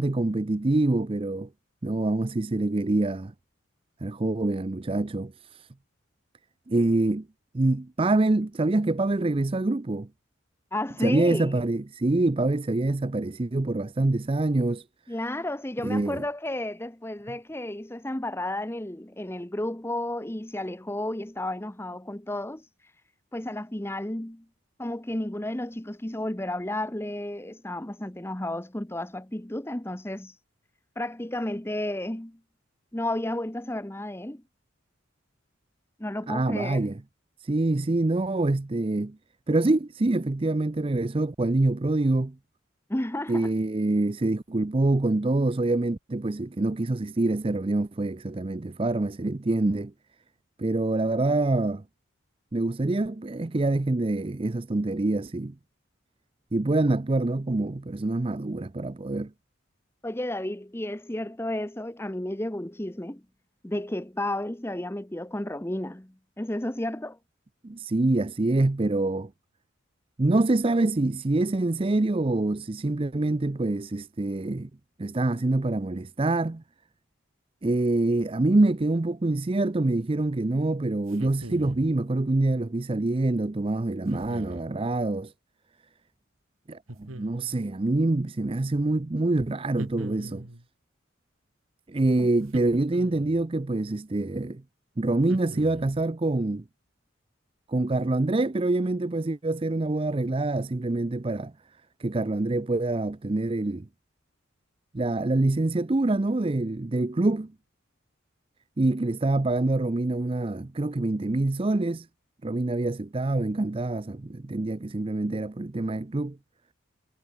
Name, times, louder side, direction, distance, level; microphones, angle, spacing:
voice 1, 0.0-1.5 1.8-3.3 4.0-5.7 6.7-7.3 7.5-10.1 11.0-14.8 15.8-16.2 36.3-36.9 37.4-39.2 39.5-42.4 43.3-49.9 50.6-51.8 52.5-55.5 56.5-59.3 67.6-69.3 70.2-74.7 75.0-76.6 77.6-85.3 86.7-90.5 91.9-94.6 95.0-96.6 97.7-101.5 102.0-103.9 104.9-107.5 108.8-112.1 112.4-116.4, right 2 dB, 25° right, 0.5 m, -25 dB
voice 2, 10.7-11.6 15.1-23.0 23.3-24.4 24.8-30.4 31.0-32.4 32.9-34.4 36.0-36.9 42.9-43.5 60.0-63.2 63.6-67.2 92.2-92.3, left 1 dB, 10° left, 0.9 m, -32 dB
sound 1, 81.1-81.9 84.1-84.7 86.9-87.7 89.8-90.6 92.5-93.4 95.3-96.0, right 1 dB, 85° right, 2.9 m, -41 dB
head